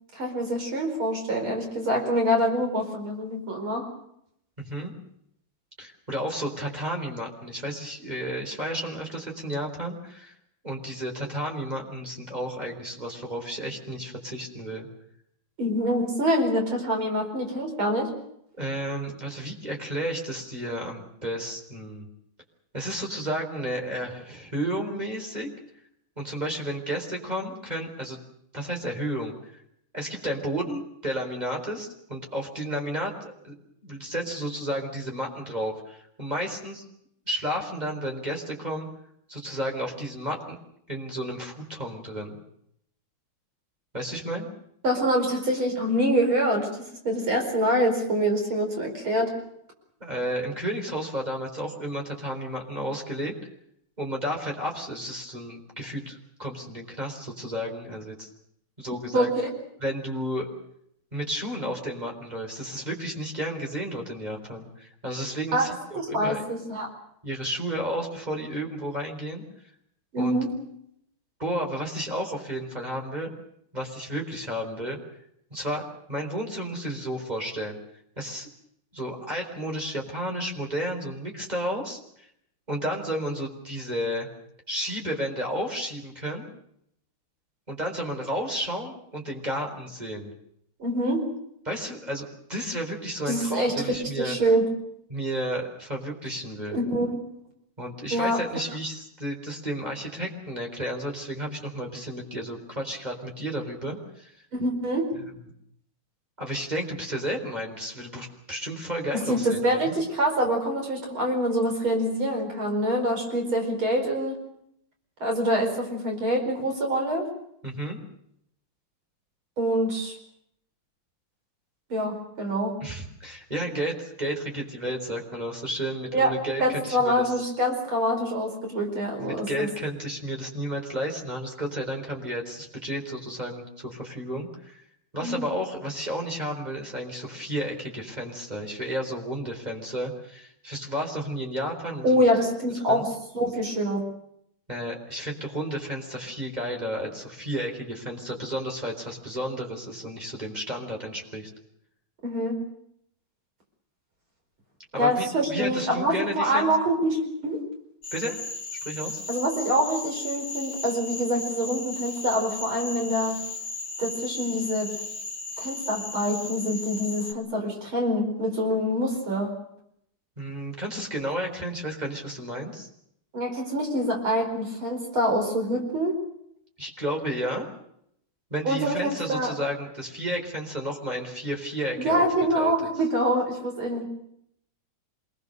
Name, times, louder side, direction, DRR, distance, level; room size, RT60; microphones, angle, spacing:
voice 1, 0.1-3.9 15.6-18.1 44.8-46.7 47.0-49.3 59.1-59.3 65.5-66.9 70.1-70.5 90.8-91.2 93.3-94.7 96.7-97.2 98.1-98.4 104.5-105.1 109.1-114.4 115.2-117.3 119.6-120.1 121.9-122.8 126.1-126.3 126.6-129.7 135.2-135.4 142.0-143.1 143.3-144.0 152.2-152.6 155.0-157.6 159.3-163.4 164.0-164.9 165.6-169.5 173.3-176.2 178.7-179.5 182.0-184.1, equal, 70° right, 2 dB, 5.7 m, -25 dB
voice 2, 4.6-4.9 5.8-10.3 10.6-14.9 18.6-22.1 22.7-25.5 26.2-28.2 28.5-29.6 29.9-33.5 33.8-36.8 37.3-38.9 39.3-40.6 40.9-42.4 43.9-44.5 50.0-53.3 54.0-58.3 58.8-59.3 59.8-60.5 61.1-66.5 67.2-69.4 70.2-70.4 71.4-73.3 73.7-75.0 75.5-75.8 76.1-77.8 78.2-78.5 78.9-82.0 82.7-84.3 84.7-86.4 87.7-90.3 91.6-94.4 95.1-96.8 97.8-104.4 106.4-109.9 117.6-118.0 122.8-127.3 129.2-134.8 135.1-142.2 142.9-143.0 144.7-151.5 154.9-156.7 158.1-158.3 158.8-159.2 170.4-172.9 176.8-177.7 178.5-182.3 182.5-182.9, equal, 20° right, 2 dB, 4.4 m, -32 dB
Cricket / Frog, 158.0-167.3, left 3 dB, 30° left, 2.0 m, -36 dB
27.0 x 21.0 x 6.8 m, 0.74 s
omnidirectional pair, 2.4 m